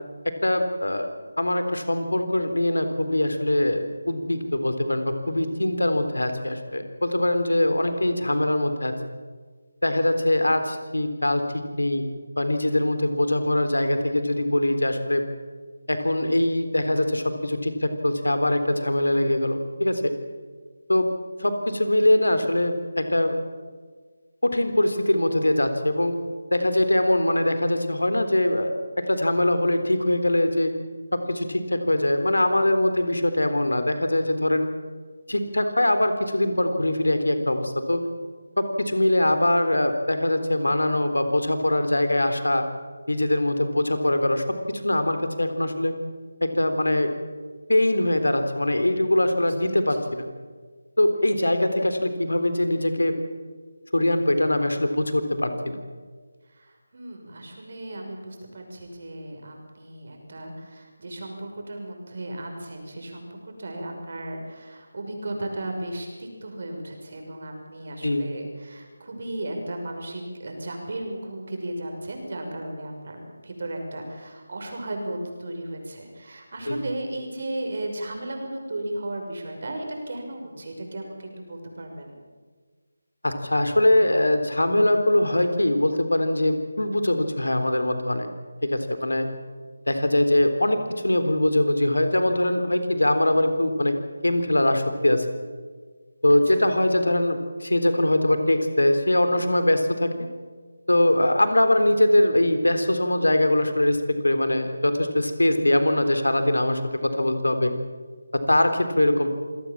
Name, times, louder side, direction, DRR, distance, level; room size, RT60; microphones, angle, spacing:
voice 1, 0.2-1.1 1.4-8.9 9.8-12.1 12.4-15.2 15.9-20.1 20.9-21.1 21.4-23.4 24.4-26.1 26.5-30.7 31.1-34.7 35.3-38.0 38.6-42.7 43.1-45.9 46.4-47.1 47.7-50.3 51.0-53.1 53.9-55.8 68.0-68.3 76.7-76.8 83.2-88.3 88.6-89.3 89.9-94.0 94.2-95.3 96.2-100.3 100.9-107.7 108.3-109.3, left 1 dB, 85° left, 8 dB, 3.6 m, -22 dB
voice 2, 56.5-82.1 96.5-96.6, right 1 dB, 55° right, 3 dB, 6.2 m, -35 dB
27.0 x 18.5 x 7.5 m, 1.5 s
figure-of-eight pair, 160°, 0 cm